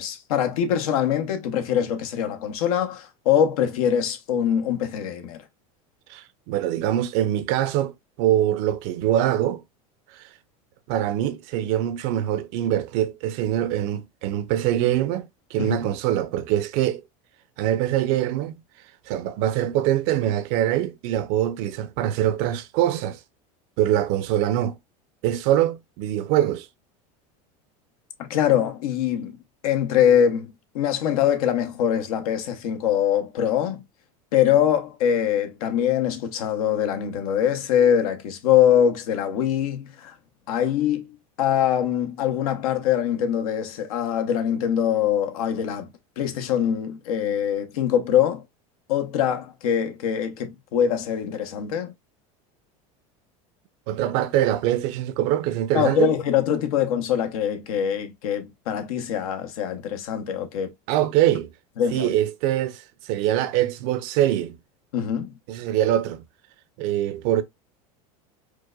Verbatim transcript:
Para ti personalmente, ¿tú prefieres lo que sería una consola o prefieres un, un P C gamer? Bueno, digamos, en mi caso, por lo que yo hago, para mí sería mucho mejor invertir ese dinero en un, en un P C gamer que en una Ujú. consola, porque es que a mí el P C gamer, o sea, va, va a ser potente, me va a quedar ahí y la puedo utilizar para hacer otras cosas, pero la consola no, es solo videojuegos. Claro, y entre, me has comentado de que la mejor es la P S cinco Pro, pero eh, también he escuchado de la Nintendo D S, de la Xbox, de la Wii. ¿Hay am, alguna parte de la Nintendo D S, ah, de la Nintendo, ay, de la PlayStation eh, cinco Pro, otra que, que que pueda ser interesante? Otra parte de la PlayStation cinco Pro que es No, quiero interesante. decir otro tipo de consola que, que, que para ti sea, sea interesante o que Ah, ok, sí, diferencia. este es, sería la Xbox Series, Ujú. ese sería el otro. Eh,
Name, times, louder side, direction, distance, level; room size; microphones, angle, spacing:
voice 1, 0.0-5.4 15.6-15.8 28.2-29.4 29.6-30.5 30.7-33.8 34.3-40.1 40.5-41.1 41.4-45.9 46.2-48.4 48.9-51.9 55.7-60.7 61.8-62.1 64.9-65.3, left 9 dB, 85° left, 0.8 m, -23 dB
voice 2, 6.1-9.6 10.1-10.2 10.9-17.0 17.6-18.5 19.1-23.2 23.8-24.7 25.2-26.7 53.9-56.1 60.9-61.5 61.9-64.6 65.5-66.2 66.8-67.4, right 12 dB, 65° right, 0.6 m, -23 dB
4.7 x 2.2 x 2.3 m
supercardioid pair, 120°, 18 cm